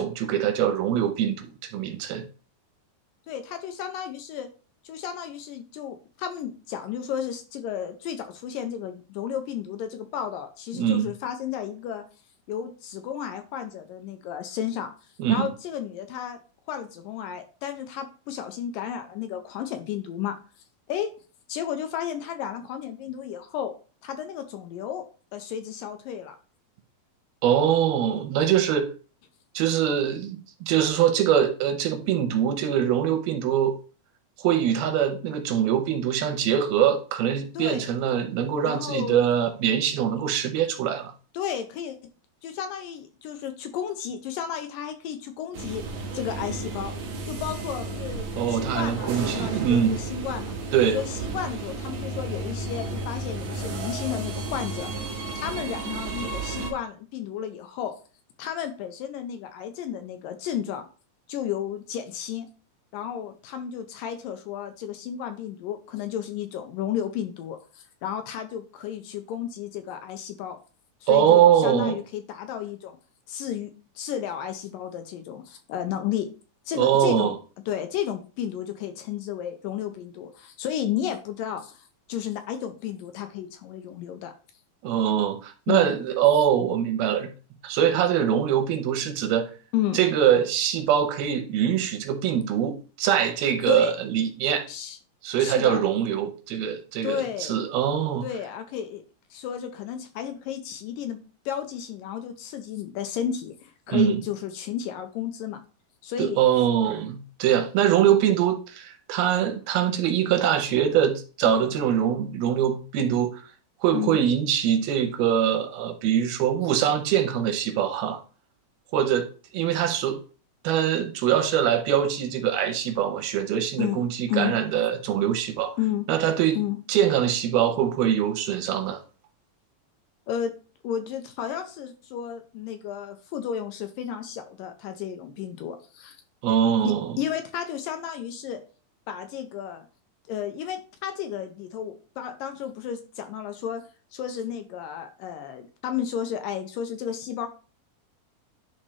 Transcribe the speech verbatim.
我们就给它叫溶瘤病毒这个名称。对，它就相当于是，就相当于是，就他们讲，就说是这个最早出现这个溶瘤病毒的这个报道，其实就是发生在一个有子宫癌患者的那个身上，嗯、然后这个女的她患了子宫癌，但是她不小心感染了那个狂犬病毒嘛，哎，结果就发现她染了狂犬病毒以后，她的那个肿瘤呃随之消退了。哦，那就是。就是就是说，这个呃，这个病毒，这个溶瘤病毒，会与它的那个肿瘤病毒相结合，可能变成了能够让自己的免疫系统能够识别出来了。对，可以，就相当于就是去攻击，就相当于它还可以去攻击这个癌细胞，就包括是哦，它还能攻击，嗯，新冠嘛，对，说新冠的时候，他们就说有一些发现有一些零星的那个患者，他们染上这个新冠病毒了以后。他们本身的那个癌症的那个症状就有减轻，然后他们就猜测说这个新冠病毒可能就是一种溶瘤病毒，然后它就可以去攻击这个癌细胞，所以就相当于可以达到一种治愈治疗癌细胞的这种呃能力。这个这种对这种病毒就可以称之为溶瘤病毒，所以你也不知道就是哪一种病毒它可以成为溶瘤的。哦，那哦我明白了。所以它这个溶瘤病毒是指的，嗯，这个细胞可以允许这个病毒在这个里面，所以它叫溶瘤这个这个字哦。对，而可以说是可能还是可以起一定的标记性，然后就刺激你的身体，可以就是群体而攻之嘛。嗯、所以哦，这样，那溶瘤病毒，它他们这个医科大学的找的这种溶溶瘤病毒。会不会引起这个呃，比如说误伤健康的细胞哈，或者因为它所它主要是来标记这个癌细胞嘛，选择性的攻击感染的肿瘤细胞，嗯，那它对健康的细胞会不会有损伤呢？呃，我觉得好像是说那个副作用是非常小的，它这种病毒，哦，因为它就相当于是把这个。呃，因为它这个里头，当当时不是讲到了说，说是那个呃，他们说是哎，说是这个细胞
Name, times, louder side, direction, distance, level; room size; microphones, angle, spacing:
voice 1, 0.0-2.2 10.7-11.1 15.2-15.5 27.4-28.9 29.5-33.7 34.4-41.1 48.4-50.0 50.7-51.0 71.1-72.0 76.7-77.3 84.8-87.3 87.6-89.5 89.9-94.7 95.2-98.3 103.9-104.2 106.2-113.4 113.8-118.2 118.9-119.3 119.5-120.2 120.6-125.8 126.1-126.6 126.9-129.0 136.4-137.1, right 9 dB, 85° right, 2.9 m, -23 dB
voice 2, 3.3-4.5 4.8-12.0 12.5-14.9 15.3-16.4 16.7-20.4 20.9-21.1 21.5-23.7 24.0-25.1 25.3-26.4 37.5-38.0 38.6-39.3 41.3-42.1 42.4-46.9 47.3-50.5 50.9-54.9 55.4-58.0 58.4-60.9 61.3-62.5 62.9-70.6 71.0-73.0 73.3-76.3 76.7-77.4 77.7-84.3 85.7-85.9 89.7-90.0 93.7-93.9 94.7-95.0 95.4-95.8 97.0-97.6 98.2-99.0 99.3-101.2 101.5-105.6 106.0-106.4 111.5-111.7 113.9-114.2 123.8-124.0 124.3-124.6 125.8-126.1 126.6-126.8 130.3-130.6 130.8-136.2 136.8-138.6 139.1-139.9 140.3-143.8 144.1-147.5, left 9 dB, 80° left, 2.2 m, -32 dB
sound 1, 45.5-56.7, right 3 dB, 60° right, 2.3 m, -33 dB
10.5 x 3.9 x 3.3 m
omnidirectional pair, 4.3 m